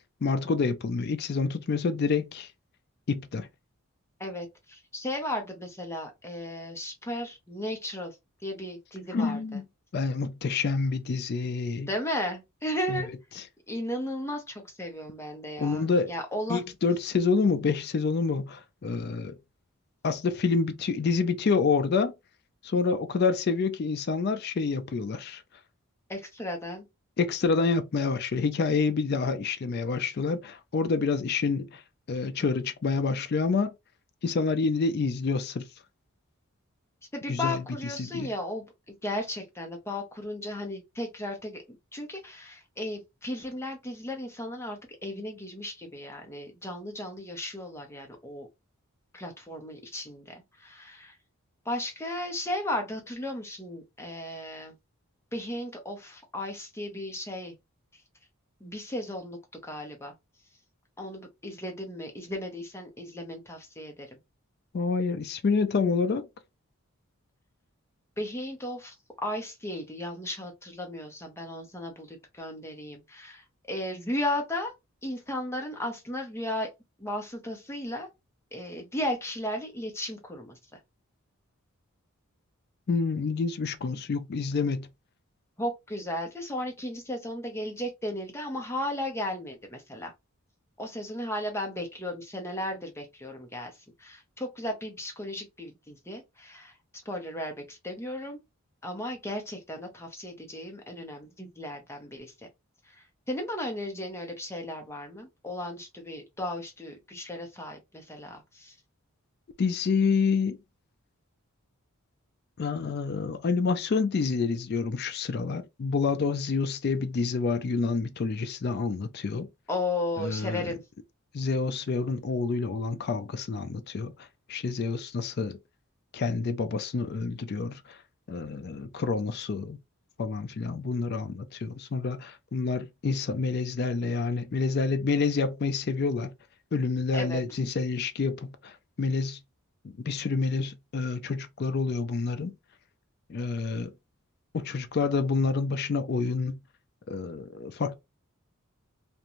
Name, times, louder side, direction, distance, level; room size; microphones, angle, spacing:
voice 1, 0.2-2.5 3.1-3.5 9.1-9.6 9.9-11.9 12.9-13.4 15.6-16.1 16.5-19.4 20.0-22.1 22.6-25.4 27.2-31.8 32.1-33.7 34.2-35.7 37.3-38.3 64.7-66.3 82.9-84.9 109.6-110.6 112.6-119.5 120.2-120.8 121.3-125.6 126.1-128.0 128.3-129.8 130.2-136.3 136.7-139.4 139.8-142.5 143.3-143.9 144.5-146.6 147.1-148.0, left 4 dB, 45° left, 0.3 m, -28 dB
voice 2, 4.2-8.1 8.4-9.4 11.9-13.1 13.7-16.6 26.1-26.8 37.1-41.6 41.9-48.5 49.1-51.1 51.7-54.7 55.3-57.5 58.6-60.1 61.0-64.1 68.2-68.9 69.2-74.7 75.0-76.7 77.0-78.1 78.5-80.6 85.6-90.1 90.8-93.7 94.0-96.7 97.1-98.4 98.8-102.3 103.3-108.7 119.7-120.8 137.1-137.4, left 1 dB, 10° left, 0.7 m, -35 dB
2.5 x 2.2 x 2.9 m
head